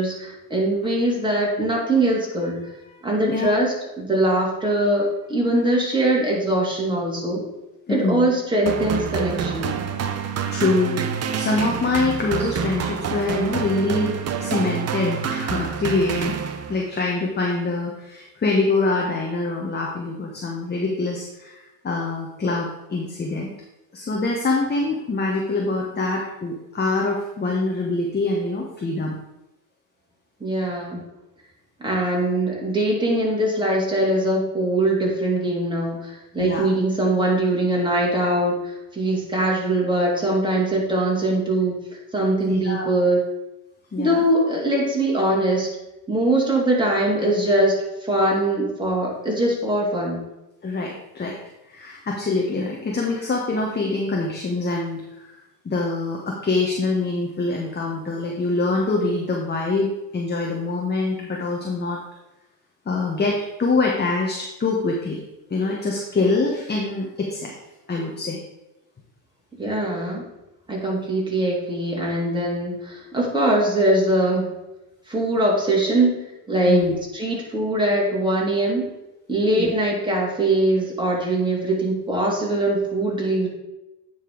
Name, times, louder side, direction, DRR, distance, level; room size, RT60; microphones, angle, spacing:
voice 1, 0.0-2.7 3.0-7.4 7.9-9.8 30.4-31.0 31.8-41.7 42.1-43.2 44.0-45.7 46.1-50.2 69.6-70.2 70.7-74.5 75.1-76.8 77.1-78.8 79.3-83.5, right 1 dB, 10° right, -4 dB, 3.0 m, -22 dB
voice 2, 7.9-8.3 10.5-16.4 16.7-23.5 23.9-29.2 36.4-36.7 42.5-42.9 43.9-44.2 50.6-51.4 51.7-55.3 55.6-62.0 62.8-65.2 65.5-67.6 67.9-68.4 76.7-76.9 79.6-79.8, left 3 dB, 20° left, -1 dB, 1.3 m, -24 dB
sound 1, 8.7-17.0, right 7 dB, 30° right, 0.7 m, -27 dB
9.1 x 4.1 x 4.9 m, 0.97 s
hypercardioid pair, 85°, 49 cm